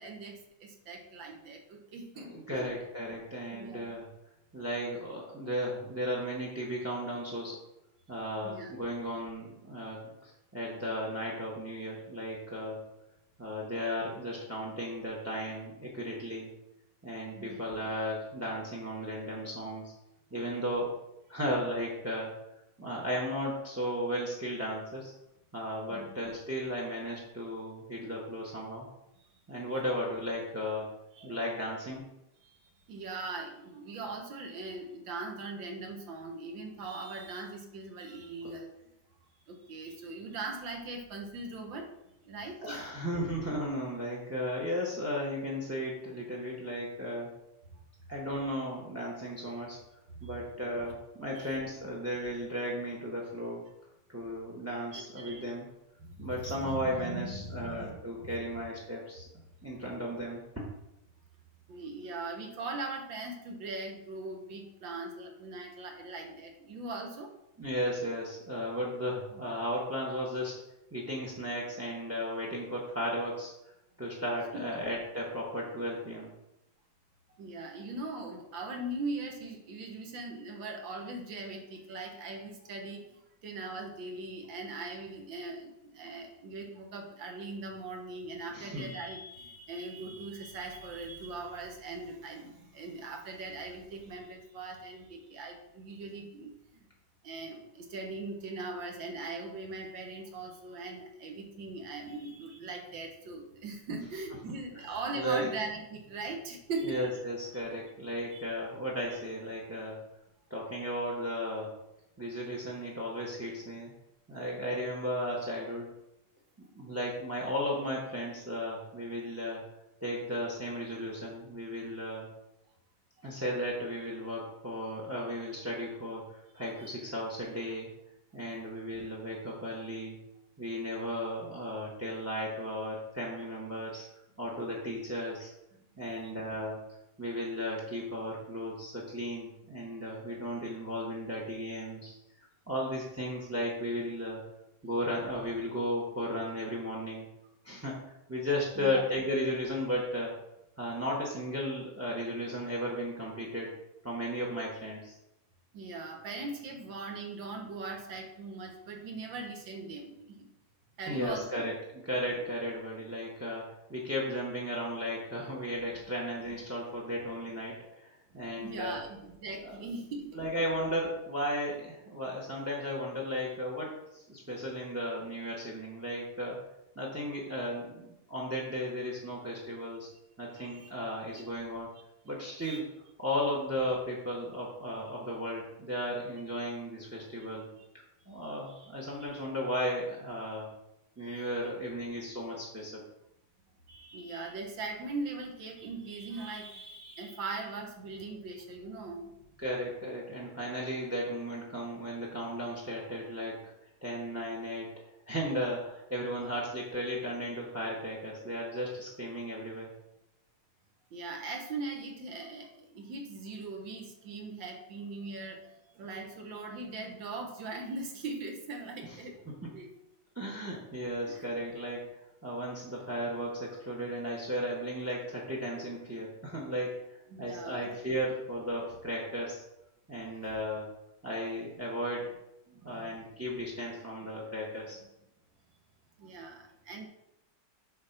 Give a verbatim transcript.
and next stack like that. Okay. Correct, correct, and Yeah. uh, like uh, there there are many T V countdown shows uh, Yeah. going on uh, at the night of New Year. Like uh, uh, they are just counting the time accurately, and Yeah. people are dancing on random songs. Even though like uh, uh, I am not so well skilled dancers, uh, but uh, still I managed to hit the floor somehow. And what about you? Like uh, you like dancing? Yeah, we also uh, danced on random song, even though our dance skills were illegal. Okay, so you dance like a confused robot, right? like uh, yes, uh, you can say it a little bit. Like uh, I don't know dancing so much, but uh, my friends uh, they will drag me to the floor to dance with them. But somehow I manage uh, to carry my steps in front of them. We, yeah, we call our friends to break, grow big plans like tonight, like, like that. You also? Yes, yes. Uh, but the uh, our plans was just eating snacks and uh, waiting for fireworks to start uh, at uh, proper twelve p m. Yeah, you know, our New Year's re- resolution were always dramatic. Like I will study ten hours daily, and I will uh, uh, get woke up early in the morning, and after that I'll uh, go to exercise for two hours, and I and after that I will take my breakfast, and take, I usually uh, studying ten hours, and I obey my parents also, and everything um, like that. So this is all about Like dramatic, right? yes, yes, correct. Like uh, what I say, like uh, talking about the resolution, it always hits me. Like I remember our childhood, like my all of my friends, uh, we will uh, take the same resolution. We will uh, say that we will work for, uh, we will study for five to six hours a day, and we will wake up early. We never uh, tell lie to our family members or to the teachers, and uh, we will uh, keep our clothes uh, clean, and uh, we don't involve in dirty games. All these things, like we will uh, go run, uh, we will go for run every morning. we just uh, Yeah. take the resolution, but uh, uh, not a single uh, resolution ever been completed from any of my friends. Yeah, parents kept warning, don't go outside too much, but we never listened them. Have you Yes, also? correct, correct, correct, buddy. Like uh, we kept jumping around like uh, we had extra energy installed for that only night, and uh, Yeah, uh, exactly. like I wonder why, why. Sometimes I wonder like uh, what's special in the New Year's evening. Like uh, nothing uh, on that day. There is no festivals. Nothing uh, is going on. But still, all of the people of uh, of the world they are enjoying this festival. Uh, I sometimes wonder why uh, New Year evening is so much special. Yeah, the excitement level kept increasing like a fireworks building pressure, you know. Correct, correct. And finally, that moment come when the countdown started, like ten, nine, eight, and uh, everyone's hearts literally turned into firecrackers. They are just screaming everywhere. Yeah, as soon as it uh, hit zero, we screamed Happy New Year like so loudly that dogs joined the celebration like that. Yes, correct. Like uh, once the fireworks exploded, and I swear I blinked like thirty times in fear. like I, s- I Yeah. fear for the crackers, and uh, I avoid uh, and keep distance from the crackers. Yeah, and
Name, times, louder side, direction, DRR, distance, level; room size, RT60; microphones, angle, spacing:
voice 1, 0.0-2.7 3.5-3.9 8.4-8.7 17.4-17.7 25.9-26.1 29.7-29.8 31.2-31.4 32.4-38.7 39.5-41.9 42.2-42.9 50.2-50.4 51.3-51.6 54.9-55.5 56.0-57.9 58.2-58.4 61.7-67.3 74.5-74.6 77.4-96.5 97.2-107.0 107.7-107.8 108.3-108.4 109.1-109.2 126.6-126.9 135.7-136.3 148.8-149.0 155.7-160.5 161.0-161.6 168.6-170.3 180.6-180.9 181.3-181.4 182.6-182.8 187.8-187.9 188.7-188.9 189.2-189.3 191.2-191.5 193.9-199.3 211.1-219.4 219.7-219.9 221.3-221.5 227.3-227.9 232.7-233.2 236.2-237.1, right 3 dB, 65° right, 3 dB, 1.8 m, -40 dB
voice 2, 2.2-4.1 4.5-7.6 8.1-12.9 13.4-16.5 17.0-19.9 20.3-20.9 21.3-22.5 22.8-25.1 25.5-28.9 29.5-30.9 31.2-32.1 38.4-38.5 42.6-47.3 48.1-49.8 50.2-53.7 54.1-55.7 56.2-59.2 59.6-60.6 67.6-70.5 70.9-73.5 74.0-76.3 88.5-88.9 104.4-104.5 105.1-105.5 106.8-110.0 110.5-111.8 112.2-113.9 114.3-115.9 116.7-119.6 120.0-122.3 123.2-127.9 128.3-130.2 130.6-134.1 134.4-135.5 136.0-136.8 137.2-142.1 142.7-144.4 144.8-147.3 147.6-148.0 148.3-150.3 150.8-153.7 154.0-155.2 161.1-161.7 162.0-169.0 169.6-169.9 170.3-176.6 176.9-180.1 180.4-181.9 182.2-182.8 183.2-187.7 187.9-190.7 191.2-193.0 199.6-203.7 204.0-204.9 205.3-209.9 219.0-219.2 219.5-219.8 220.3-222.1 222.4-229.6 230.1-230.9 231.2-232.3 232.7-235.0, equal, 10° right, -2 dB, 0.7 m, -35 dB
7.2 x 4.3 x 5.8 m, 0.88 s
omnidirectional pair, 2.3 m